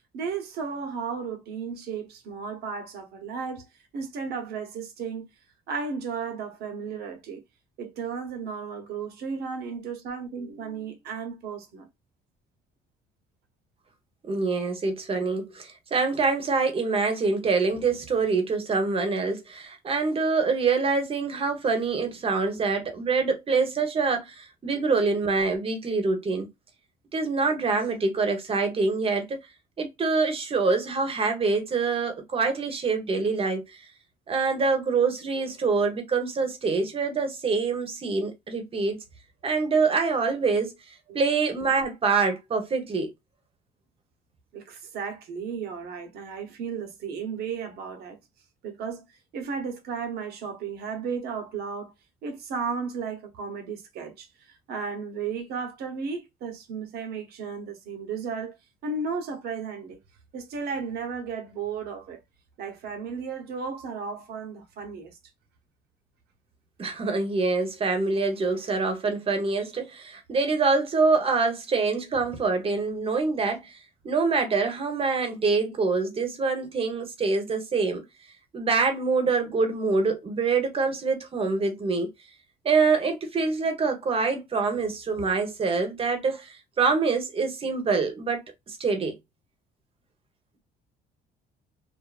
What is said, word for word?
They saw how routine shapes small parts of our lives instead of resisting. I enjoy the familiarity. It turns a normal grocery run into something funny and personal. Yes, it's funny. Sometimes I imagine telling this story to someone else and uh, realizing how funny it sounds that bread plays such a big role in my weekly routine. It is not dramatic or exciting, yet it uh, shows how habits uh, quietly shape daily life. Uh, the grocery store becomes a stage where the same scene repeats, and uh, I always play my part perfectly. Exactly, you're right. And I feel the same way about it. Because if I describe my shopping habit out loud, it sounds like a comedy sketch. And week after week, the sm- same action, the same result, and no surprise ending. Still, I never get bored of it. Like familiar jokes are often the funniest. Yes, familiar jokes are often funniest. There is also a strange comfort in knowing that no matter how my day goes, this one thing stays the same. Bad mood or good mood, bread comes with home with me. Uh, it feels like a quiet promise to myself that promise is simple but steady.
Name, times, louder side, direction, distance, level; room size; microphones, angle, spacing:
voice 1, 0.1-3.7 3.9-5.3 5.7-7.4 7.8-11.9 24.7-25.0 41.1-41.4 44.5-48.2 48.6-49.0 49.3-51.9 52.2-58.5 58.8-60.0 60.3-62.2 62.6-65.2, right 5 dB, 70° right, 0.9 m, -34 dB
voice 2, 14.3-26.5 27.1-29.4 29.8-33.8 34.3-39.0 39.4-40.7 41.1-43.1 66.8-73.8 74.0-78.0 78.5-82.1 82.6-88.4 88.7-89.1, right 4 dB, 35° right, 0.9 m, -25 dB
2.5 x 2.4 x 2.4 m
cardioid pair, 110°, 17 cm